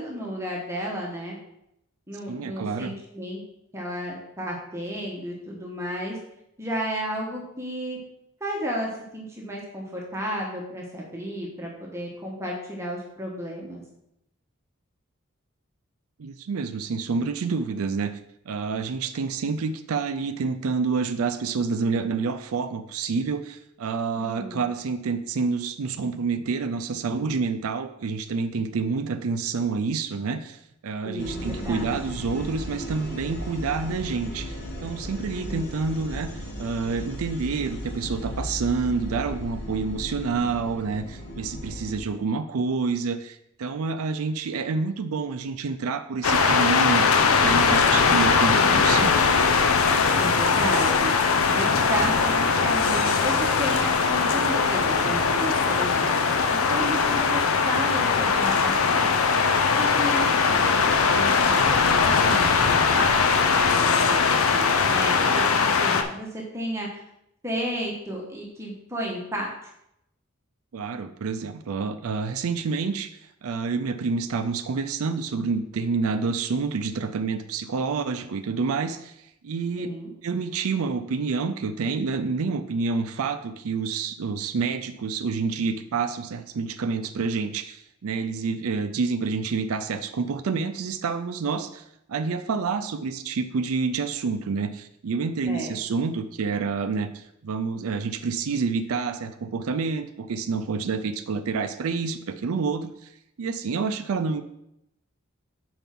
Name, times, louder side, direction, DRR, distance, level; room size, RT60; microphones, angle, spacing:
voice 1, 0.0-1.3 2.1-3.4 3.7-6.2 6.6-8.0 8.4-13.8 24.2-24.7 31.0-31.9 35.3-35.6 50.1-51.2 51.5-59.1 59.8-60.8 61.1-63.1 63.4-64.2 64.5-66.9 67.4-69.5 79.7-80.1 95.4-95.8, equal, 15° right, -2 dB, 1.2 m, -33 dB
voice 2, 2.3-3.0 16.2-18.2 18.5-36.3 36.6-47.1 47.4-49.1 70.7-73.1 73.4-79.2 79.4-79.9 80.2-91.8 92.1-103.1 103.4-104.4, right 4 dB, 85° right, 9 dB, 0.5 m, -28 dB
sound 1, 31.2-42.0, equal, 50° left, 1.4 m, -36 dB
sound 2, 46.2-66.0, left 5 dB, 75° left, 0.7 m, -21 dB
5.4 x 4.7 x 5.8 m, 0.80 s
head